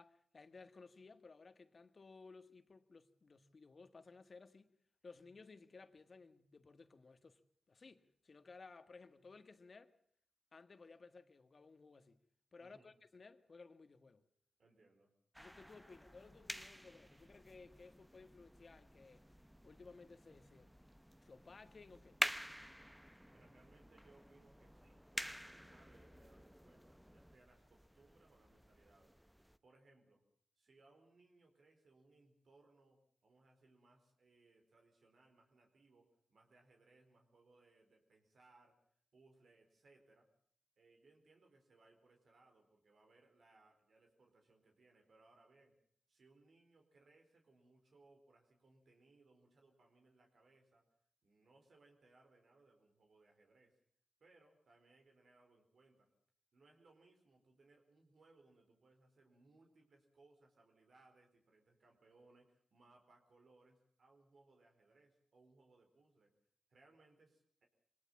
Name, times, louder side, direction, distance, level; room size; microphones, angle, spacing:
voice 1, 0.0-4.7 5.0-7.4 7.7-9.9 10.5-12.2 12.5-14.2 15.4-19.3 19.6-20.7 21.2-22.2, left 4 dB, 55° left, 1.5 m, -58 dB
voice 2, 12.6-12.9 14.6-15.1 23.3-29.2 29.6-30.2 30.6-38.8 39.1-40.3 40.8-45.8 46.1-50.9 51.2-53.8 54.2-56.1 56.5-66.3 66.7-67.7, right 3 dB, 70° right, 4.4 m, -69 dB
sound 1, 15.3-29.6, equal, ahead, 0.9 m, -49 dB
24.0 x 18.5 x 7.2 m
cardioid pair, 45°, 0 cm